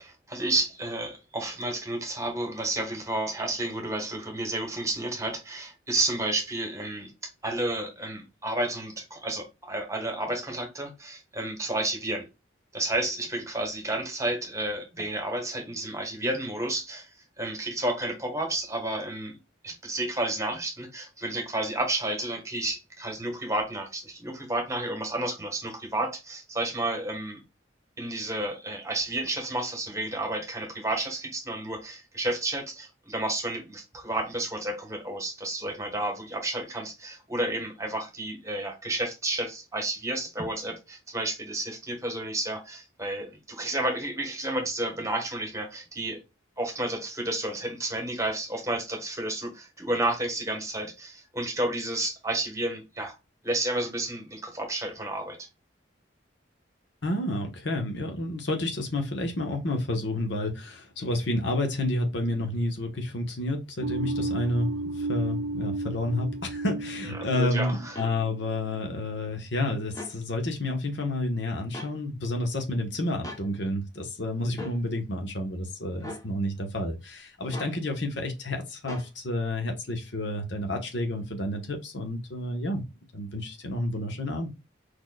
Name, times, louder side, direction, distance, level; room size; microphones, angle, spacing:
voice 1, 0.0-7.1 7.4-12.3 12.7-17.1 17.4-19.4 19.6-27.4 28.0-46.2 46.6-53.2 53.4-55.5 67.3-68.0, right 1 dB, 15° right, 1.2 m, -31 dB
voice 2, 57.0-82.8 83.1-84.5, left 1 dB, 65° left, 1.1 m, -30 dB
sound 1, 63.8-68.8, right 2 dB, 80° right, 0.3 m, -33 dB
sound 2, 68.0-68.1 69.9-70.2 71.7-71.9 73.2-73.4 74.6-74.8 76.0-76.3 77.5-77.8 78.9-79.1, left 2 dB, 15° left, 0.7 m, -39 dB
4.7 x 4.3 x 2.2 m
head